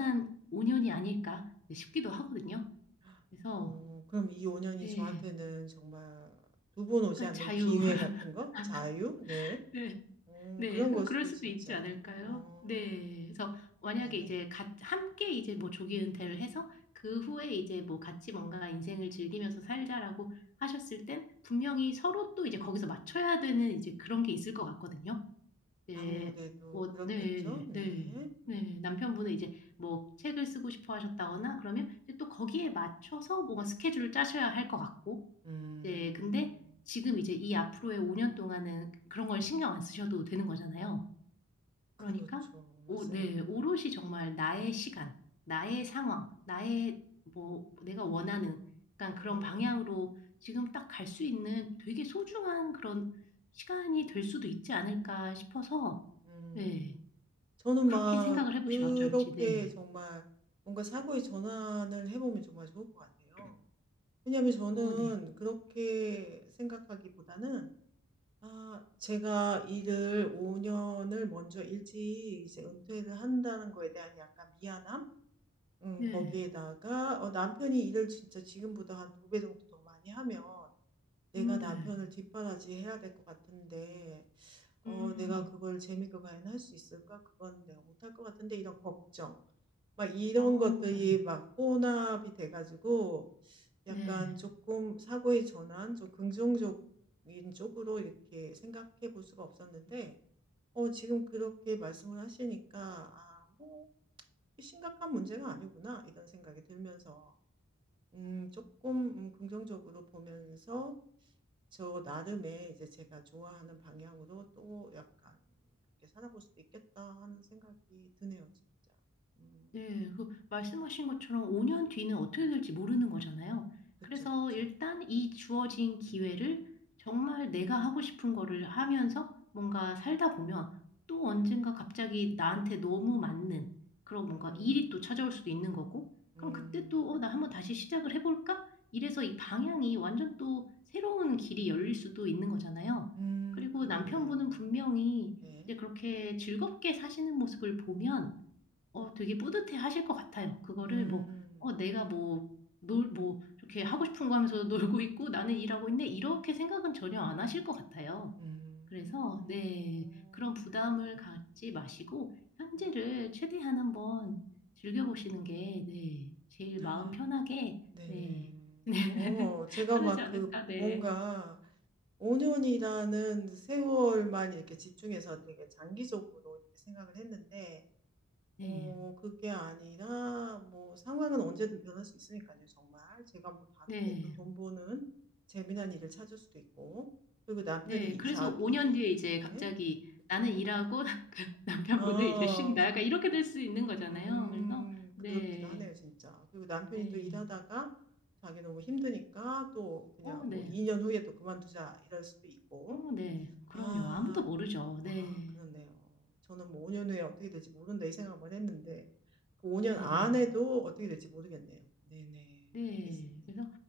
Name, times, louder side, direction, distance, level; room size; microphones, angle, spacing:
voice 1, 0.0-1.4 1.7-2.7 3.3-3.7 4.8-5.2 7.2-8.1 8.5-8.8 9.3-9.9 10.6-16.7 17.0-20.3 20.6-25.2 25.9-26.3 26.7-28.2 28.5-29.5 29.8-35.2 35.8-36.5 36.9-41.0 42.0-42.5 42.9-45.1 45.5-47.0 47.3-48.6 49.0-50.1 50.4-53.1 53.6-56.0 56.5-56.9 57.9-58.0 58.3-59.1 59.4-59.6 64.7-65.1 76.0-76.3 81.4-81.9 84.8-85.4 90.4-91.1 93.9-94.3 119.7-123.7 124.0-126.6 127.1-130.7 131.1-133.7 134.1-136.1 136.4-138.7 138.9-140.7 140.9-143.1 143.6-145.3 145.7-148.3 148.9-151.2 151.6-152.5 152.8-158.3 158.9-160.1 160.3-162.3 162.6-164.4 164.8-166.3 166.6-167.8 168.1-168.5 168.9-171.1 178.6-178.9 183.9-184.3 187.9-190.0 190.3-194.9 195.2-195.8 196.9-197.4 200.2-200.7 202.9-205.6 209.9-210.4 212.7-213.7, left 3 dB, 35° left, 0.4 m, -36 dB
voice 2, 3.6-6.3 6.8-9.6 10.3-11.9 12.2-13.4 14.0-14.3 25.9-27.1 27.4-28.3 28.5-29.3 35.4-36.4 42.2-42.3 42.8-43.0 49.2-49.6 56.3-56.8 57.6-60.2 60.7-63.5 64.3-67.0 67.3-67.7 68.4-75.0 75.8-80.7 81.3-82.1 82.3-89.3 90.0-94.4 94.7-96.7 97.2-100.1 100.8-103.9 104.6-107.3 108.1-108.5 108.8-110.9 111.8-115.0 116.2-116.4 117.0-118.5 119.4-119.9 134.3-134.7 136.4-137.0 143.2-144.4 145.4-145.7 150.8-151.6 158.4-159.5 160.0-160.5 162.8-163.1 166.8-167.1 167.9-168.7 169.2-170.5 170.8-171.6 172.2-176.6 176.9-177.8 178.6-183.6 184.4-185.0 185.5-187.1 187.5-188.8 189.3-189.7 190.5-190.6 192.0-192.9 194.0-197.9 198.4-203.0 203.7-204.4 205.2-206.0 206.5-209.1 209.6-211.8 212.1-212.7, right 2 dB, 20° right, 0.4 m, -38 dB
5.0 x 3.4 x 2.9 m
head